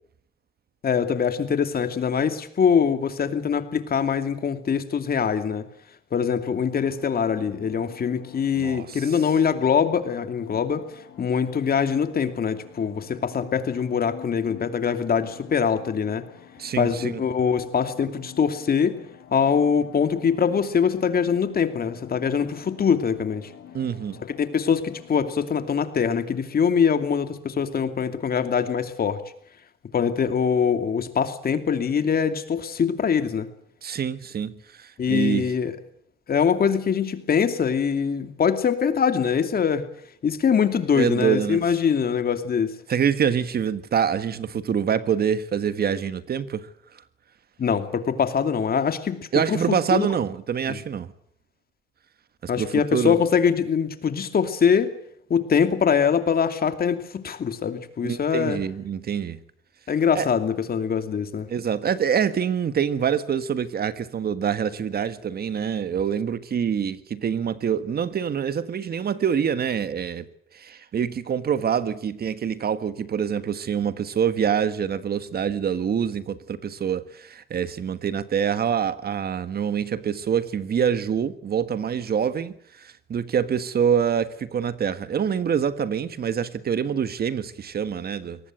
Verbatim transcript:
É, eu também acho interessante, ainda mais, tipo, você tentando aplicar mais em contextos reais, né? Por exemplo, o Interestelar ali, ele é um filme que, querendo ou não, ele Nossa. agloba, é, engloba muito viagem no tempo, né? Tipo, você passar perto de um buraco negro, perto da gravidade super alta ali, né? Sim, Faz sim. o espaço-tempo distorcer ao ponto que, pra você, você tá viajando no tempo, né? Você tá viajando pro futuro, teoricamente. Só Uhum. que tem pessoas que, tipo, as pessoas estão na Terra naquele filme e algumas outras pessoas estão em um planeta com gravidade mais forte. O planeta, o, o espaço-tempo ali, ele é distorcido para eles, né? Sim, sim. E E é uma coisa que a gente pensa e pode ser verdade, né? Isso é, isso que é muito é doido, né? doido, Você né? imagina um negócio desse. Você acredita que a gente tá, a gente no futuro vai poder fazer viagem no tempo? Não, para o passado não. Acho que, Eu tipo, acho para que o pro passado futuro, não. Eu também acho que não. Mas pro acho que a pessoa futuro, consegue, di- tipo, distorcer o tempo para ela, para ela achar que tá indo pro futuro, sabe? Tipo, isso entendi, é, entendi. é engraçado, né? Pensar um negócio desse, né? Exato. É, é, tem, tem várias coisas sobre a questão do- da relatividade também, né? Eu lembro que, que tem uma teoria. Não tenho exatamente nenhuma teoria, né? É meio que comprovado que tem aquele cálculo que, por exemplo, se uma pessoa viaja na velocidade da luz enquanto outra pessoa é, se mantém na Terra, a, a- normalmente a pessoa que viajou volta mais jovem do que a pessoa que ficou na Terra. Eu não lembro exatamente, mas acho que é Teorema dos Gêmeos que chama, né?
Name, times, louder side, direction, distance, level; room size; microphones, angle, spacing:
voice 1, 0.8-5.7 6.1-10.9 11.2-16.2 16.8-19.0 19.3-23.5 24.4-29.2 29.9-33.5 35.0-35.7 36.3-39.8 40.2-42.7 47.6-49.2 49.5-50.1 50.7-50.8 52.5-54.9 55.3-58.6 59.9-61.5, left 7 dB, 50° left, 2.6 m, -23 dB
sound 1, 6.7-25.7, left 9 dB, 85° left, 4.1 m, -47 dB
voice 2, 8.6-9.1 16.6-17.2 23.7-24.2 33.8-35.5 40.9-41.7 42.9-46.7 49.3-51.1 52.4-53.2 58.0-59.4 60.1-60.3 61.5-70.3 70.5-88.4, right 8 dB, 50° right, 1.5 m, -25 dB
22.5 x 19.0 x 9.0 m
cardioid pair, 90°, 20 cm